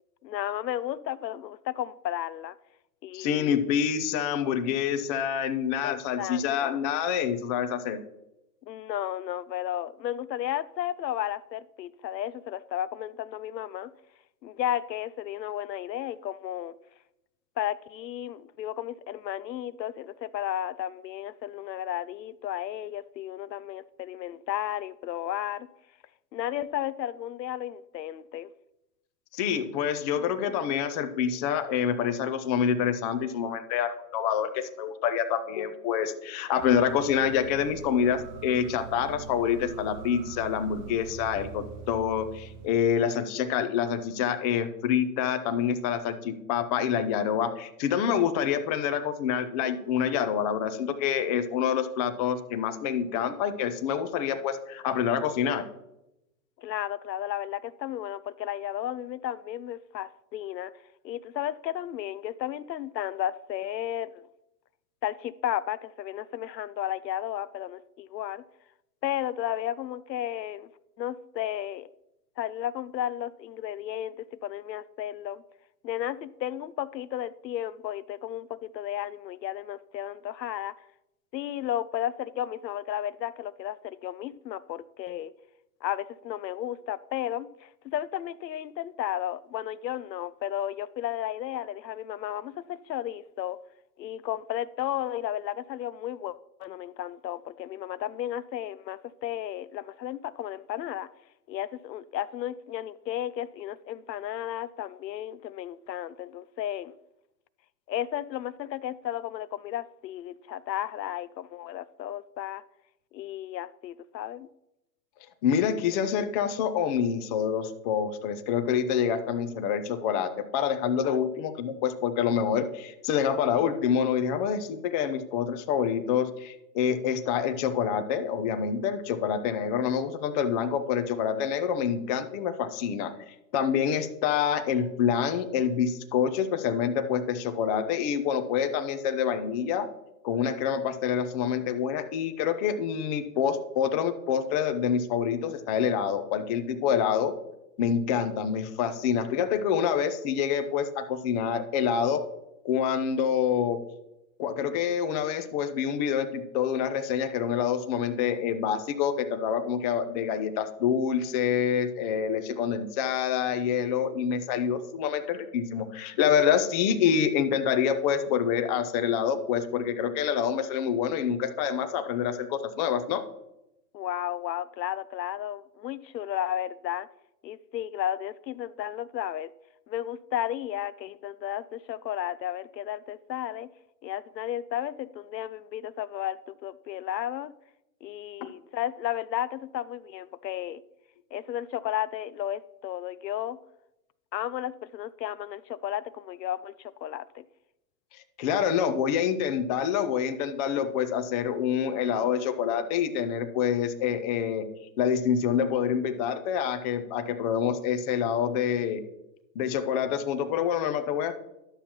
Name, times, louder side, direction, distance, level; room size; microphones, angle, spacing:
voice 1, 0.2-2.5 3.0-3.6 5.8-6.8 8.7-13.9 14.4-16.7 17.6-25.7 26.3-28.5 56.6-60.7 61.0-64.3 65.0-68.4 69.0-70.7 71.0-71.9 72.4-75.4 75.8-80.7 81.3-85.3 85.8-93.6 94.0-101.1 101.5-106.9 107.9-112.6 113.1-114.5 121.0-121.2 173.9-177.1 177.4-179.5 179.9-183.7 184.0-187.5 188.0-190.8 191.3-193.6 194.3-197.4, left 12 dB, 85° left, 0.6 m, -33 dB
voice 2, 3.1-8.0 29.3-55.7 115.4-133.1 133.5-139.9 140.2-147.3 147.8-152.2 152.6-153.8 154.4-173.2 198.4-204.7 205.0-209.0 209.6-211.3, left 8 dB, 25° left, 0.4 m, -27 dB
sound 1, 36.6-42.7, right 8 dB, 30° right, 0.4 m, -42 dB
11.5 x 7.1 x 2.9 m
hypercardioid pair, 120°, 49 cm